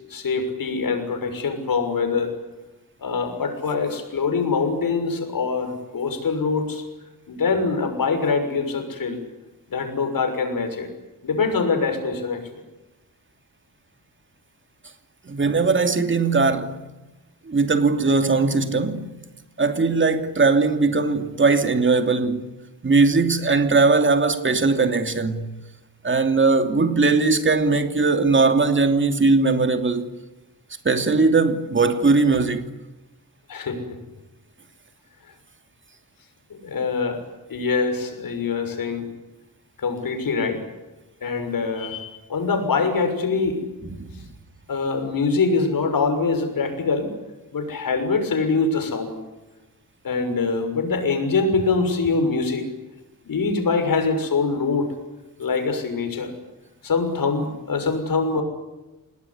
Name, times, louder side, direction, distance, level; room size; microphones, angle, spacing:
voice 1, 0.1-2.3 3.0-6.8 7.3-9.2 9.7-10.9 11.2-12.4 33.5-34.0 36.5-37.2 37.5-39.1 39.8-40.6 41.2-43.6 44.7-47.1 47.5-49.2 50.0-52.7 53.2-54.9 55.4-56.3 56.8-58.4, left 4 dB, 85° left, 6.2 m, -24 dB
voice 2, 15.3-16.8 17.5-19.1 19.6-22.4 22.8-25.6 26.0-30.2 30.8-32.7 43.8-44.1, right 3 dB, 35° right, 2.9 m, -19 dB
28.0 x 20.0 x 9.8 m
wide cardioid pair, 140°, 33 cm